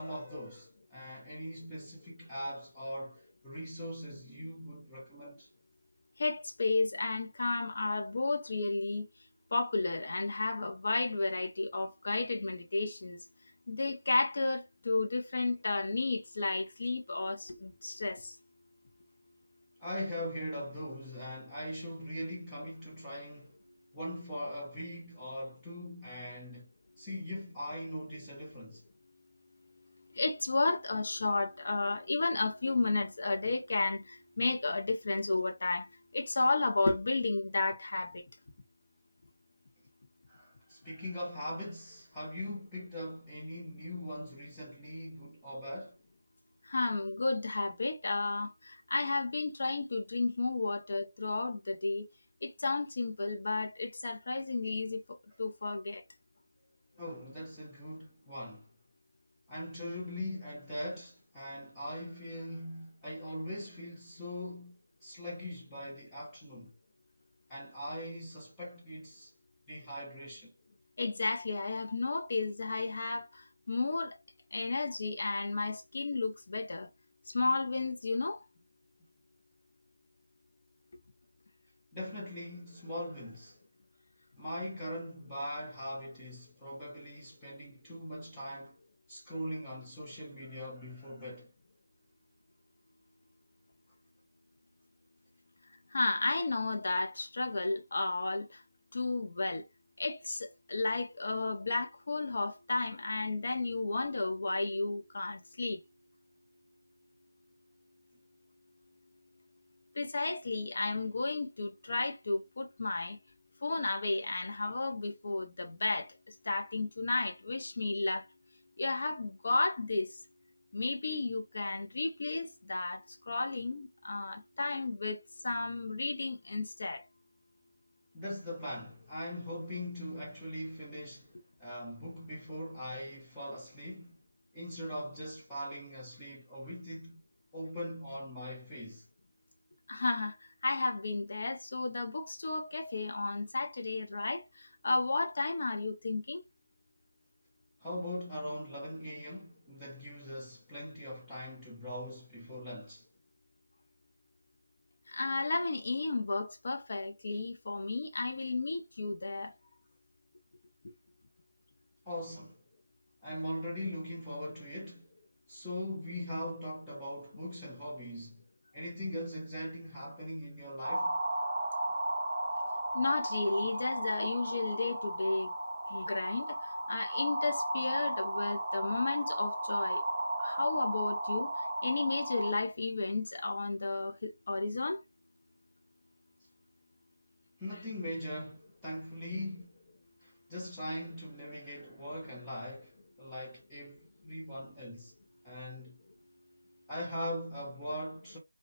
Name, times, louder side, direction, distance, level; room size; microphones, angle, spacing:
voice 1, 0.0-5.5 19.8-23.5 23.9-26.7 27.0-28.8 40.3-45.9 57.0-58.7 59.5-66.7 67.5-69.3 69.7-70.5 81.9-83.6 84.4-88.8 89.1-91.5 128.1-131.3 131.6-134.2 134.5-137.2 137.5-139.1 147.8-153.0 162.1-162.6 163.2-165.1 165.5-168.4 168.7-171.2 187.6-189.8 190.2-192.9 193.2-195.1 195.4-196.0 196.9-198.4, equal, 5° left, 0.7 m, -41 dB
voice 2, 6.2-9.1 9.5-13.2 13.7-18.3 30.2-35.9 36.1-38.2 46.7-48.5 48.9-52.1 52.4-55.0 55.4-56.0 71.0-73.3 73.7-74.2 74.5-76.9 77.3-78.4 95.9-98.5 98.9-99.6 100.0-105.8 110.0-113.2 113.6-116.1 116.5-118.2 118.8-120.1 120.7-125.2 125.4-127.0 139.9-140.3 140.6-144.4 144.8-146.4 155.1-159.5 172.9-175.5 175.9-176.6 176.9-180.0 180.4-181.5 181.8-185.0, left 3 dB, 45° left, 0.6 m, -32 dB
sound 1, 170.8-182.5, right 1 dB, 35° right, 0.7 m, -35 dB
2.4 x 2.1 x 2.8 m
figure-of-eight pair, 160°, 0 cm